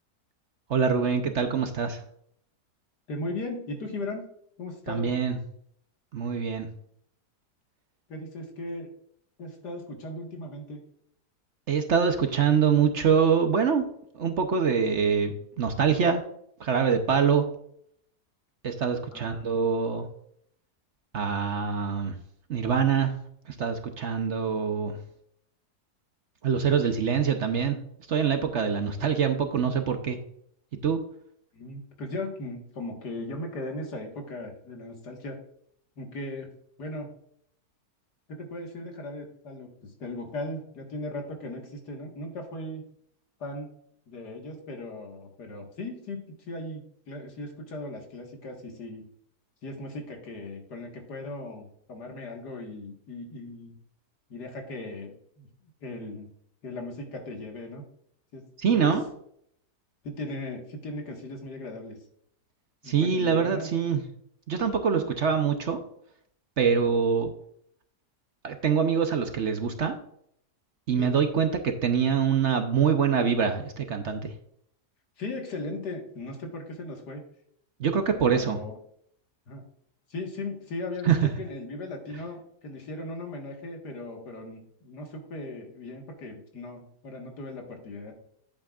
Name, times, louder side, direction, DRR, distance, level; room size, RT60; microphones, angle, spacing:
voice 1, 0.7-2.0 4.9-5.4 6.1-6.7 11.7-13.8 14.1-16.2 16.6-17.4 18.6-20.1 21.1-22.1 22.5-23.1 23.6-24.9 26.4-27.8 28.1-30.2 30.8-31.0 58.6-59.0 62.9-64.0 64.5-65.8 66.6-67.3 68.4-69.9 70.9-74.3 77.8-78.6 81.1-81.2, right 6 dB, 55° right, 6 dB, 1.0 m, -24 dB
voice 2, 3.1-4.2 4.6-5.2 8.1-8.9 9.4-10.8 19.1-19.4 31.5-35.4 36.0-36.5 36.8-37.1 38.3-42.8 43.4-43.7 44.1-49.0 49.6-53.7 54.3-55.5 55.8-56.3 56.6-57.8 58.3-58.4 58.7-58.9 60.0-62.0 62.8-63.7 66.8-66.9 71.0-71.1 75.2-77.2 78.1-78.8 79.5-79.6 80.1-88.1, left 2 dB, 85° left, 2 dB, 2.3 m, -38 dB
10.5 x 8.7 x 2.5 m, 0.68 s
omnidirectional pair, 1.7 m